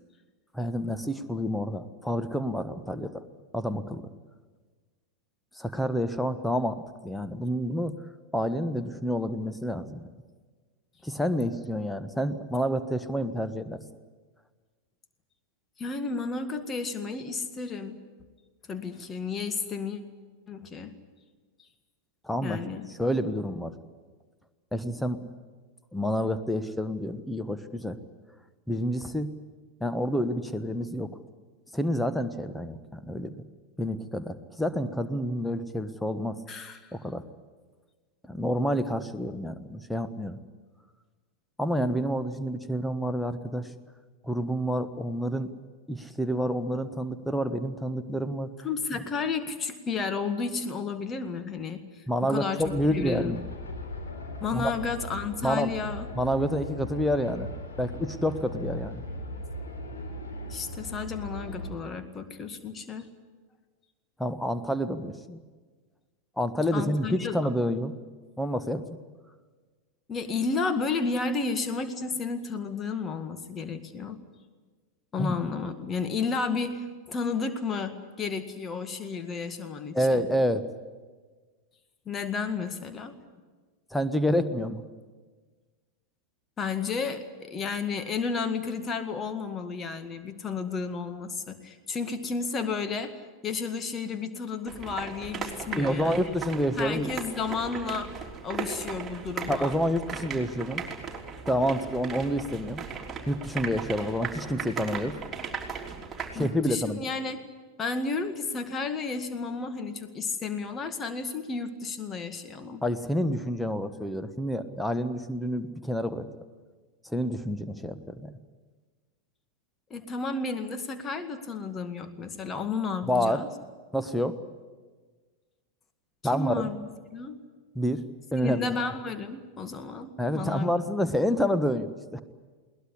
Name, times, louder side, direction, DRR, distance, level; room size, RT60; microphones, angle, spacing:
voice 1, 0.5-3.2 3.5-4.1 5.6-7.9 8.3-10.1 11.0-13.8 22.2-22.6 23.0-23.8 24.7-25.3 25.9-28.0 28.7-29.3 29.8-31.2 31.7-33.3 33.8-36.4 36.9-37.2 38.2-40.4 41.6-43.7 44.2-45.5 45.9-48.5 48.9-49.0 52.1-53.4 54.5-54.7 55.4-55.8 56.1-57.5 57.8-59.0 64.2-65.4 66.4-67.9 68.4-68.8 75.2-75.3 79.9-80.7 83.9-84.8 95.7-97.1 99.5-100.8 101.5-102.8 103.3-105.2 106.3-107.0 112.8-116.3 117.0-118.3 123.1-123.4 123.9-124.4 126.2-126.6 127.7-128.7 130.2-132.2, equal, 5° left, 11 dB, 1.3 m, -28 dB
voice 2, 15.8-18.0 18.7-20.0 20.5-21.0 22.4-22.8 36.5-36.9 48.6-53.4 54.4-56.1 60.5-63.1 66.7-67.4 70.1-74.2 75.1-80.3 82.1-83.2 86.6-96.3 96.8-98.1 98.4-99.7 106.3-107.4 107.8-112.8 119.9-123.5 126.3-126.8 127.1-127.4 128.4-130.7 131.0-131.1, left 4 dB, 20° left, 9 dB, 2.0 m, -32 dB
sound 1, 52.6-61.7, left 1 dB, 70° left, 3.8 m, -38 dB
sound 2, 94.7-106.5, right 6 dB, 15° right, 3.5 m, -37 dB
21.5 x 19.0 x 9.9 m, 1.4 s
figure-of-eight pair, 90°, 0 cm